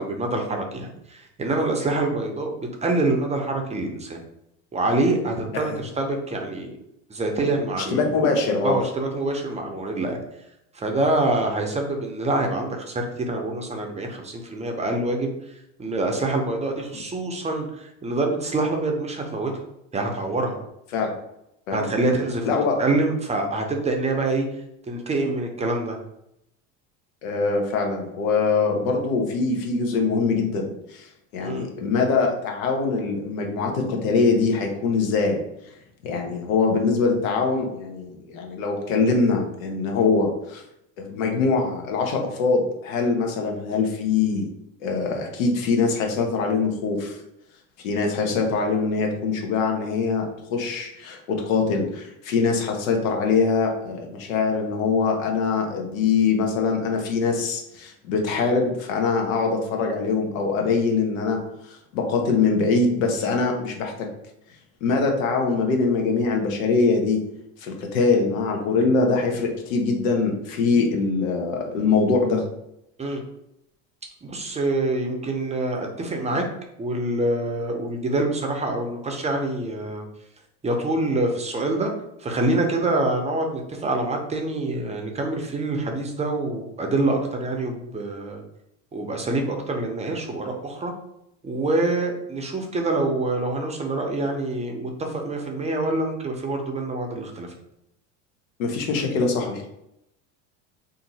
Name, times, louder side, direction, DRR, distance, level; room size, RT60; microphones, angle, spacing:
voice 1, 0.0-2.5 2.8-4.2 4.7-6.7 7.1-8.0 8.6-10.2 10.7-15.3 15.8-19.5 19.9-20.6 21.7-22.5 22.8-24.4 24.9-26.0 31.4-31.7 73.0-73.2 74.2-76.4 76.8-80.0 80.6-81.9 82.2-88.4 88.9-90.9 91.4-97.5, right 2 dB, 15° right, 2 dB, 0.6 m, -25 dB
voice 2, 7.8-8.8 20.9-21.1 21.7-21.9 22.4-22.8 27.2-31.1 31.3-35.4 36.0-40.6 41.0-44.5 44.8-47.2 47.8-61.4 61.7-64.1 64.8-67.3 67.6-72.4 98.6-99.7, left 4 dB, 90° left, 2 dB, 1.0 m, -23 dB
2.8 x 2.5 x 4.0 m, 0.82 s
supercardioid pair, 110°, 39 cm